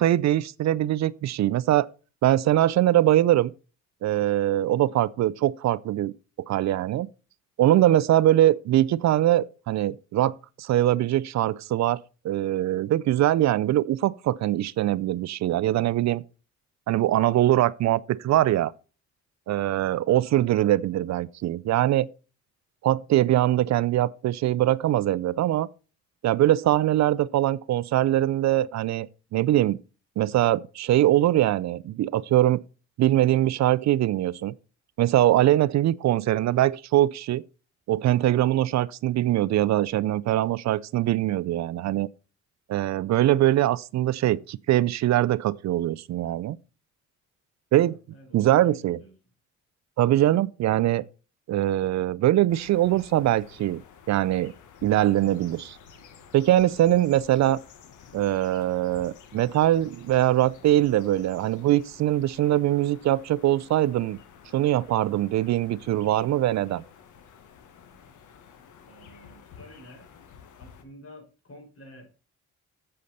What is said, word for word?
noktayı değiştirebilecek bir şey. Mesela ben Sena Şener'e bayılırım. Ee, o da farklı, çok farklı bir vokal yani. Onun da mesela böyle bir iki tane hani rock sayılabilecek şarkısı var. Ee, ve güzel yani böyle ufak ufak hani işlenebilir bir şeyler. Ya da ne bileyim hani bu Anadolu rock muhabbeti var ya, e, o sürdürülebilir belki. Yani pat diye bir anda kendi yaptığı şeyi bırakamaz elbet ama ya böyle sahnelerde falan konserlerinde hani ne bileyim mesela şey olur yani bir atıyorum bilmediğin bir şarkıyı dinliyorsun. Mesela o Aleyna Tilki konserinde belki çoğu kişi o Pentagram'ın o şarkısını bilmiyordu ya da Şebnem Ferah'ın o şarkısını bilmiyordu yani. Hani e, böyle böyle aslında şey kitleye bir şeyler de katıyor oluyorsun yani. Ve Evet, güzel bir doğru şey. söylüyorsun. Tabii canım yani e, böyle bir şey olursa belki yani ilerlenebilir. Peki yani senin mesela e, metal veya rock değil de böyle hani bu ikisinin dışında bir müzik yapacak olsaydım şunu yapardım dediğin bir tür var mı ve neden? Ee, şöyle, aslında komple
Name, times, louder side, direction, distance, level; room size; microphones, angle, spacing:
voice 1, 0.0-1.9 2.2-3.5 4.0-6.1 6.5-7.1 7.6-12.0 12.2-16.2 16.9-18.7 19.5-22.1 22.8-25.7 26.2-29.8 30.2-32.6 33.0-34.5 35.0-37.4 37.9-42.1 42.7-46.6 47.7-48.0 48.3-49.0 50.0-51.0 51.5-53.8 54.1-54.5 54.8-55.8 56.3-57.6 58.1-64.2 64.5-66.8, right 13 dB, 65° right, 0.5 m, -22 dB
voice 2, 4.6-5.0 47.8-49.2 67.9-68.2 68.9-70.1 70.6-72.2, right 1 dB, 50° left, 5.6 m, -49 dB
sound 1, 52.5-70.8, left 7 dB, 80° left, 1.6 m, -51 dB
8.5 x 7.9 x 4.2 m
cardioid pair, 90°, 30 cm